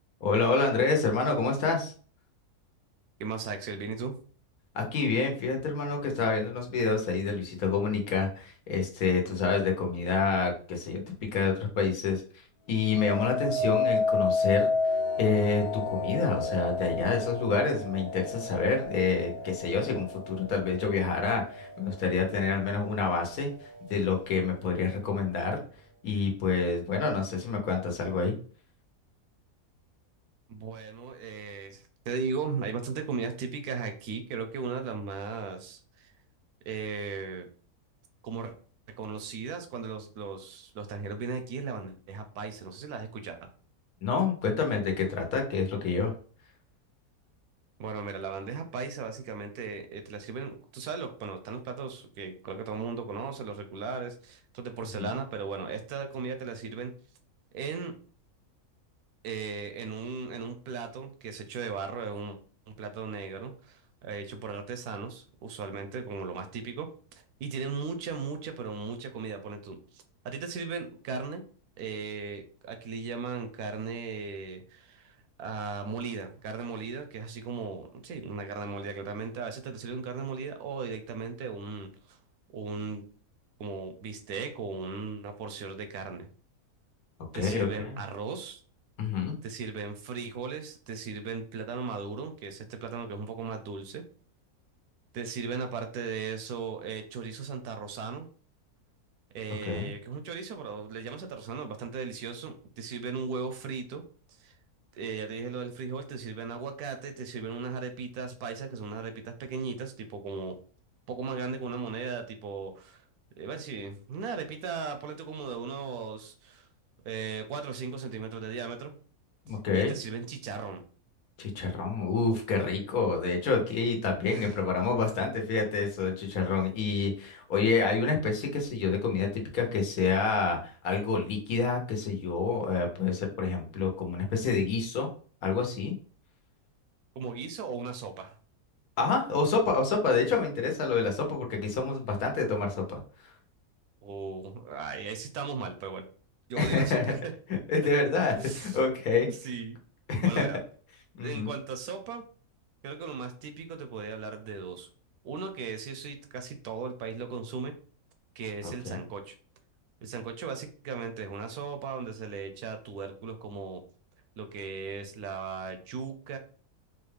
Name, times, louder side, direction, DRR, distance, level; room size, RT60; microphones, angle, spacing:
voice 1, 0.2-1.9 4.7-11.0 11.3-12.2 12.7-14.7 15.2-25.6 26.0-28.3 44.0-46.1 55.0-55.1 87.3-88.0 89.0-89.3 99.7-99.9 119.5-119.9 121.4-135.1 135.4-135.9 139.0-143.0 146.6-147.1 147.5-149.3 150.1-150.5 151.1-151.5 158.6-159.0, left 4 dB, 70° left, 3 dB, 1.3 m, -28 dB
voice 2, 3.2-4.2 30.5-36.1 36.7-37.5 38.2-38.5 39.0-43.5 47.8-56.9 57.5-57.9 59.2-62.4 62.7-66.9 67.4-71.4 71.8-82.2 82.5-83.0 83.6-86.3 87.3-88.6 89.4-94.0 95.1-98.3 99.3-104.0 104.4-104.5 104.9-110.6 111.1-113.0 113.4-116.7 117.0-118.9 119.5-120.8 124.3-124.6 137.2-138.4 144.0-146.0 146.5-147.3 148.4-148.8 149.3-149.8 150.2-150.6 151.2-152.2 152.8-154.9 155.2-157.7 158.4-159.3 160.0-163.8 164.4-166.4, right 5 dB, 80° right, 7 dB, 1.1 m, -37 dB
sound 1, 12.8-22.0 22.5-23.0, left 4 dB, 55° left, 0.7 m, -31 dB
3.9 x 2.3 x 3.2 m, 0.42 s
omnidirectional pair, 1.6 m